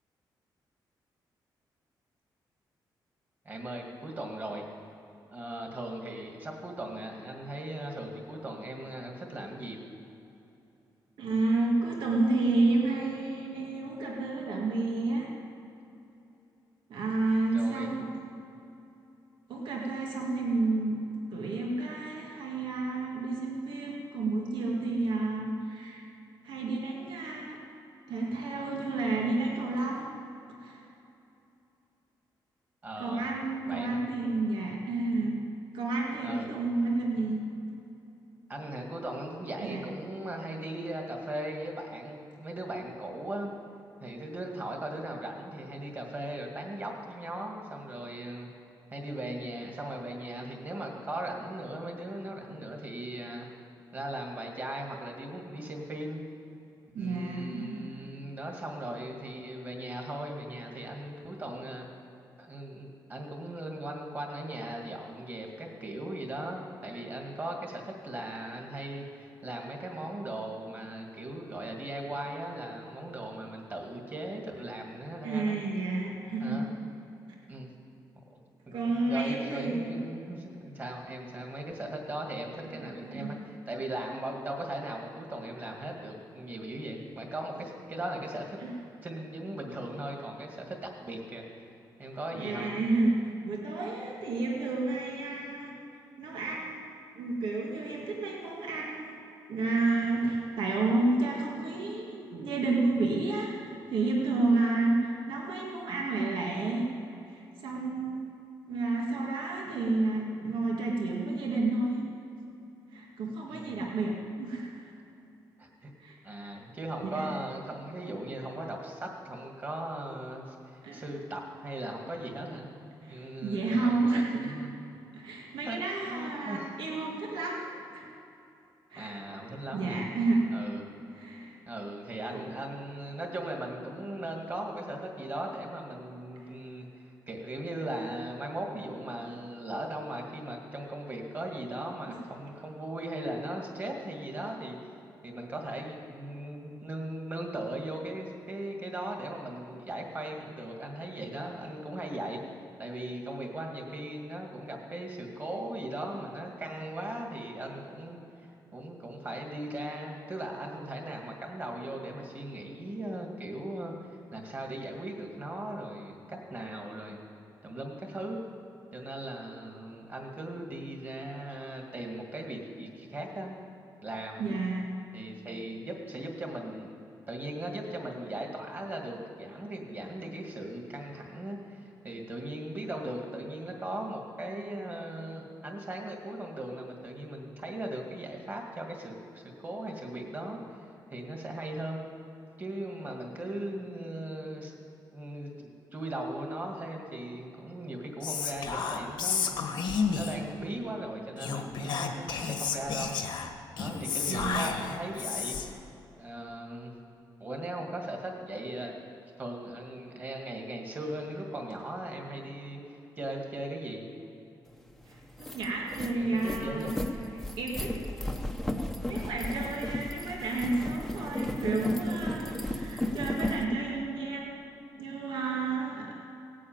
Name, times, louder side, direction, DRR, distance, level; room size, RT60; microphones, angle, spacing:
voice 1, 3.5-4.6 5.3-9.8 17.5-17.9 32.8-33.3 33.7-34.0 36.2-36.5 38.5-43.5 44.0-48.5 48.9-53.5 53.9-56.2 57.0-61.9 62.4-75.6 76.4-76.7 77.5-77.7 78.3-78.4 78.7-78.8 79.1-83.4 83.7-88.6 89.0-91.4 92.0-92.8 113.5-113.8 115.6-115.9 116.2-122.7 123.0-124.7 125.7-126.7 129.0-130.0 130.5-130.8 131.7-136.9 137.3-144.8 145.2-152.4 152.8-163.9 164.3-167.2 167.6-168.4 168.9-173.6 174.0-174.4 175.1-176.9 177.3-192.0 192.6-194.7 195.1-199.6 200.1-203.2 203.7-205.6 206.0-206.9 207.4-208.9 209.4-212.8 213.2-214.1 216.2-216.9, right 1 dB, 25° right, 1 dB, 2.1 m, -38 dB
voice 2, 11.2-15.3 16.9-18.1 19.5-21.0 21.3-26.0 26.4-27.6 28.1-30.1 30.6-30.9 33.0-35.5 35.7-37.5 39.6-39.8 56.9-58.0 75.2-76.7 78.7-80.1 82.7-83.4 88.6-88.7 92.3-95.8 96.2-99.2 99.5-107.0 107.2-108.3 108.7-112.2 112.9-114.9 116.0-116.2 117.0-117.3 120.8-121.0 123.0-124.6 125.1-128.1 128.9-129.1 129.4-130.5 131.1-131.5 132.3-132.5 142.1-142.2 174.4-174.9 204.3-204.6 215.1-217.2 217.6-218.3 219.0-224.7 225.0-226.2, right 3 dB, 90° right, -1 dB, 1.9 m, -31 dB
Whispering, 198.2-200.5 201.4-205.8, left 6 dB, 75° left, 1.5 m, -32 dB
sound 1, 214.8-214.9 215.2-223.6, left 1 dB, ahead, 0.9 m, -34 dB
17.5 x 8.6 x 8.9 m, 2.8 s
wide cardioid pair, 175°, 8 cm